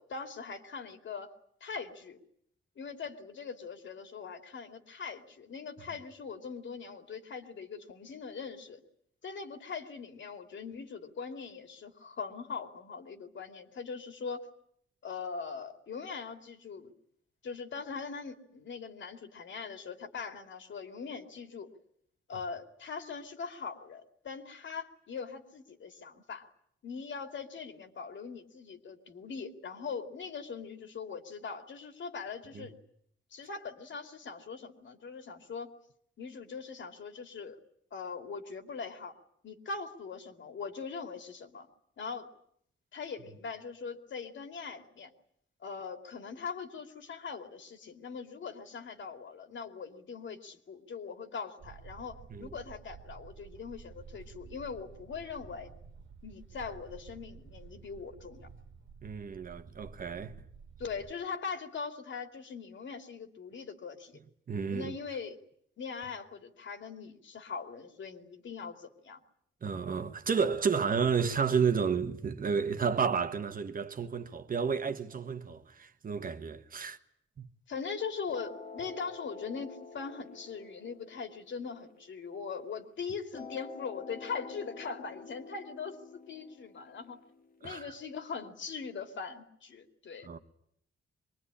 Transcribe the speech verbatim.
当时还看了一个泰剧，因为在读这个哲学的时候，我还看了一个泰剧，那个泰剧是我这么多年我对泰剧的一个重新的认识。在那部泰剧里面，我觉得女主的观念也是很好很好的一个观念，她就是说，呃，永远要记住，就是当时她跟她那个男主谈恋爱的时候，她爸跟她说，永远记住，呃，他虽然是个好人，但他也有他自己的想法。你要在这里面保留你自己的独立。然后那个时候女主说我知道，就是说白了就是，其实她本质上是想说什么呢？就是想说，女主就是想说就是呃我绝不内耗，你告诉我什么我就认为是什么。然后她也明白，就是说在一段恋爱里面，呃可能他会做出伤害我的事情，那么如果他伤害到我了，那我一定会止步，就我会告诉他，然后如果他改不了，我就一定会选择退出，因为我不会认为你在我的生命里面你比我重要。嗯 OK， 对，就是他爸就告诉他，就是你永远是一个独立的个体，嗯，不能因为恋爱或者他跟你是好人所以你一定要怎么样。嗯嗯，这个这个好像像是那种那个他的爸爸跟他说你不要冲昏头，不要为爱情冲昏头那种感觉。反正就是我那当时我觉得那部番很治愈，那部泰剧真的很治愈，我我第一次颠覆了我对泰剧的看法，以前泰剧都是撕逼剧嘛，然后那个是一个很治愈的番剧，对。嗯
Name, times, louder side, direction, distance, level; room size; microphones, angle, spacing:
voice 1, 0.0-1.3 1.6-2.2 2.8-8.8 9.2-14.4 15.0-16.9 17.4-21.7 22.3-26.5 26.8-32.7 33.3-35.7 36.2-37.6 37.9-39.1 39.4-41.7 42.0-42.3 42.9-45.1 45.6-55.7 56.2-58.5 60.8-64.2 64.7-65.4 65.8-69.2 77.7-87.2 87.6-90.3, left 5 dB, 65° left, 2.8 m, -41 dB
sound 1, 51.6-61.1, right 6 dB, 70° right, 1.9 m, -51 dB
voice 2, 59.0-60.4 64.5-64.9 69.6-77.0 77.4-77.5 87.6-87.9 90.2-90.4, right 6 dB, 40° right, 1.4 m, -31 dB
sound 2, 78.3-82.7 83.3-88.3, left 4 dB, 45° left, 1.5 m, -49 dB
24.5 x 22.0 x 9.9 m
wide cardioid pair, 165°, 21 cm